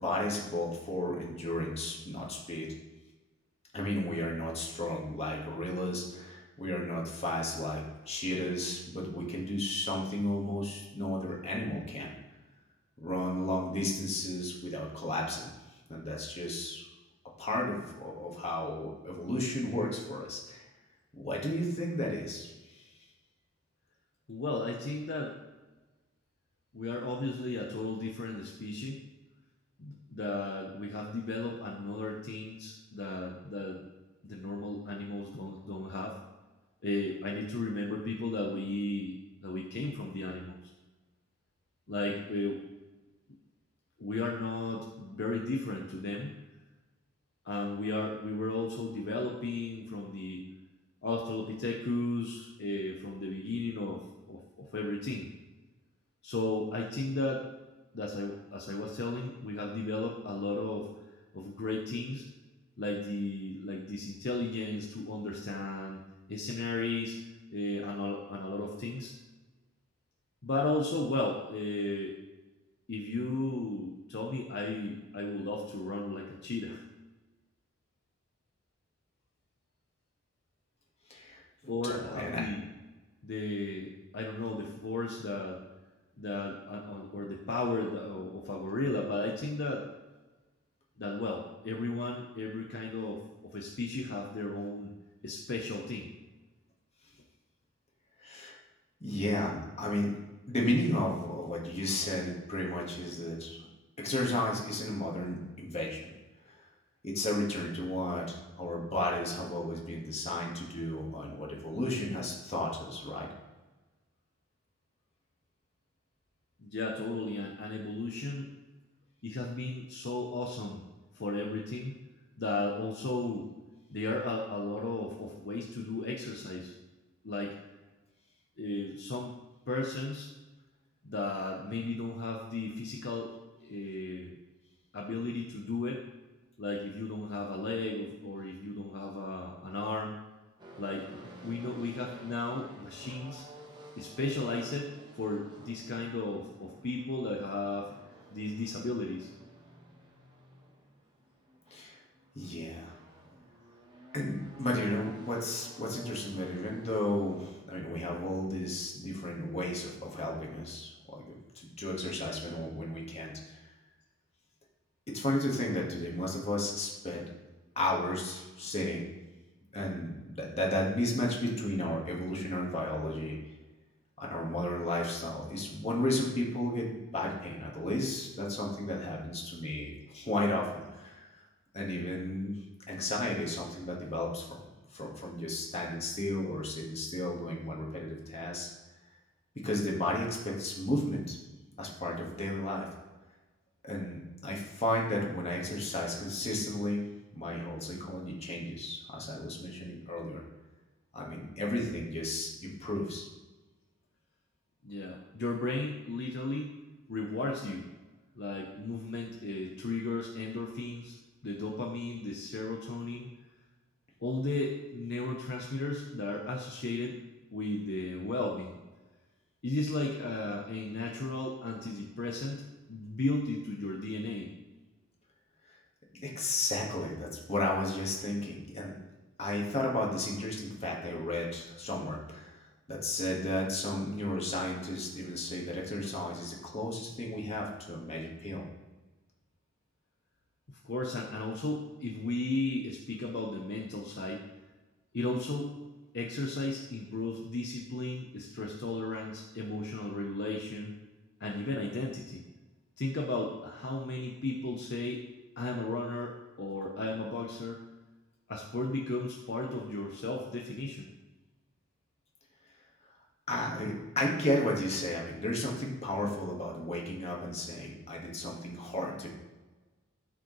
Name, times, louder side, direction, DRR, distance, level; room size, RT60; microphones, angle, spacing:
voice 1, 0.0-2.7 3.7-12.1 13.0-15.5 15.9-16.8 17.4-20.6 21.1-22.8 81.1-81.4 81.8-82.4 98.2-98.6 99.0-100.1 100.5-103.7 104.0-106.1 106.5-106.7 107.0-113.3 151.7-152.0 152.3-153.0 154.1-163.6 165.1-167.3 167.8-169.1 169.7-173.4 174.2-181.4 181.7-182.5 182.9-188.7 189.6-191.4 191.8-192.9 193.8-197.0 197.3-200.4 201.1-203.3 226.1-229.0 229.4-232.5 232.9-238.6 263.5-269.3, left 1 dB, 30° left, -1 dB, 1.6 m, -34 dB
voice 2, 24.3-25.4 26.7-29.0 29.8-33.8 34.2-36.2 36.8-40.6 41.9-42.6 44.0-46.4 47.4-50.4 51.0-54.0 54.3-55.3 56.2-57.4 57.9-60.9 61.3-62.2 62.8-66.0 66.3-67.2 67.5-69.1 70.4-72.1 72.9-76.8 81.7-82.6 83.2-85.6 86.2-89.8 91.0-93.2 93.5-94.9 95.2-96.1 116.6-118.5 119.2-120.8 121.1-121.9 122.4-123.5 123.9-126.7 127.2-127.5 128.6-129.4 129.7-130.3 131.0-133.3 133.6-134.3 134.9-136.0 136.6-140.2 140.8-143.4 144.0-147.9 148.3-149.3 204.8-206.7 207.1-207.8 208.3-211.2 211.4-213.3 214.2-217.2 217.5-218.8 219.6-224.5 240.7-244.4 245.1-245.7 246.1-250.9 251.4-252.4 253.0-255.2 255.6-257.9 258.5-261.1, left 2 dB, 55° left, 0 dB, 0.7 m, -35 dB
sound 1, 140.6-158.4, right 1 dB, 20° right, 1.1 m, -53 dB
13.0 x 4.8 x 3.2 m, 1.1 s
head